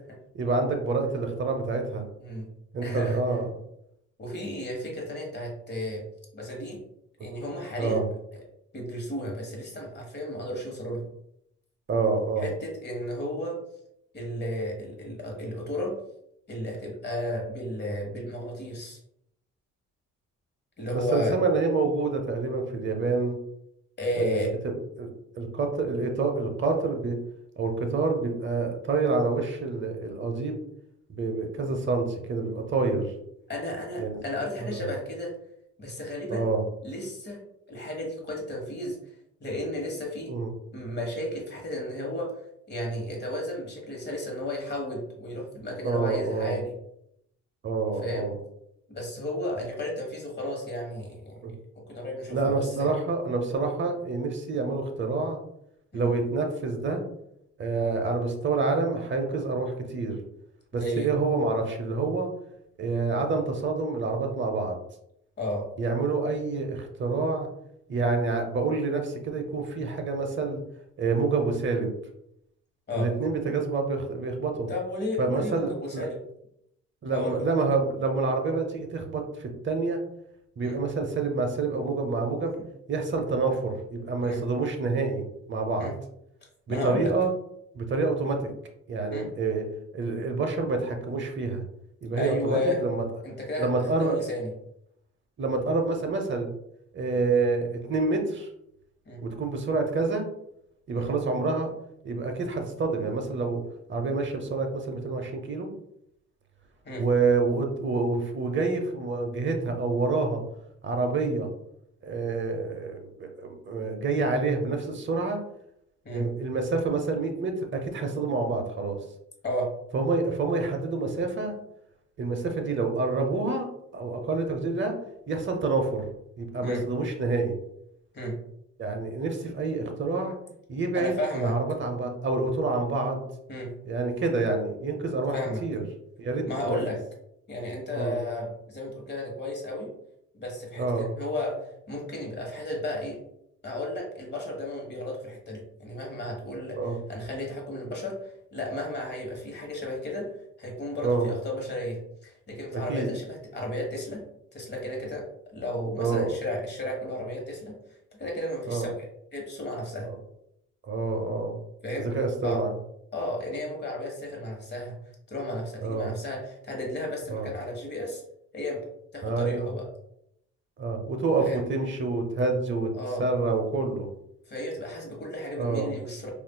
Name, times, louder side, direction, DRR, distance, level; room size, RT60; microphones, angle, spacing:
voice 1, 0.3-2.1 2.7-3.5 7.8-8.0 11.9-12.5 20.9-23.4 24.2-25.1 25.4-27.2 27.6-30.6 31.1-33.1 34.0-34.2 34.6-34.8 36.3-36.6 40.3-40.5 45.8-46.6 47.6-48.4 51.4-51.5 52.3-55.4 55.9-57.0 57.6-60.2 60.7-62.3 62.8-64.8 65.8-67.5 67.9-70.6 71.0-71.9 72.9-74.7 75.2-76.1 77.0-80.0 80.6-82.5 82.9-85.9 86.7-87.3 87.7-88.5 88.9-89.7 89.9-91.6 92.0-93.0 93.6-94.2 95.4-96.5 96.9-98.5 99.2-100.2 100.9-101.7 102.0-103.6 103.9-105.7 107.0-110.4 110.8-111.5 112.0-115.4 116.1-119.0 119.9-121.5 122.2-123.7 123.9-125.0 125.3-126.1 126.4-127.6 128.8-130.4 130.7-133.2 133.9-135.8 136.2-136.8 137.9-138.2 140.8-141.1 146.8-147.0 151.0-151.3 152.7-153.1 156.0-156.3 158.7-158.9 160.0-160.2 160.9-161.6 162.0-162.7 165.8-166.1 167.3-167.5 169.2-169.7 170.8-172.9 173.2-174.1 175.6-175.9, right 3 dB, 40° right, 4 dB, 0.7 m, -27 dB
voice 2, 2.2-2.5 2.8-3.2 4.2-6.0 6.3-6.8 7.2-8.0 8.7-11.1 12.4-13.6 14.1-16.0 16.5-19.0 20.8-21.3 24.0-24.5 33.5-35.3 35.8-36.5 36.8-37.4 37.7-39.0 39.4-40.3 40.7-42.3 42.7-46.7 48.0-48.3 48.9-51.4 51.9-52.9 55.9-56.1 60.7-61.1 65.4-65.7 72.9-73.1 74.7-76.2 77.1-77.4 80.6-80.8 82.6-82.7 84.2-84.4 85.8-85.9 86.7-87.1 89.1-89.3 92.1-92.8 93.2-94.5 97.1-97.3 99.1-99.2 100.9-101.1 106.8-107.0 116.0-116.2 119.4-119.7 126.6-126.8 128.1-128.3 130.9-131.5 133.5-133.7 135.3-135.6 136.5-137.0 137.5-139.9 140.3-141.6 141.9-143.2 143.6-146.8 147.1-150.3 150.6-154.2 154.5-155.2 155.5-157.7 158.2-159.0 159.3-160.1 161.8-162.1 162.4-162.6 163.1-164.9 165.3-168.2 168.5-168.8 169.1-169.8 171.4-171.7 172.9-173.3 174.5-176.3, left 1 dB, 35° left, 0 dB, 1.3 m, -33 dB
5.0 x 2.5 x 2.2 m, 0.76 s
cardioid pair, 90°, 30 cm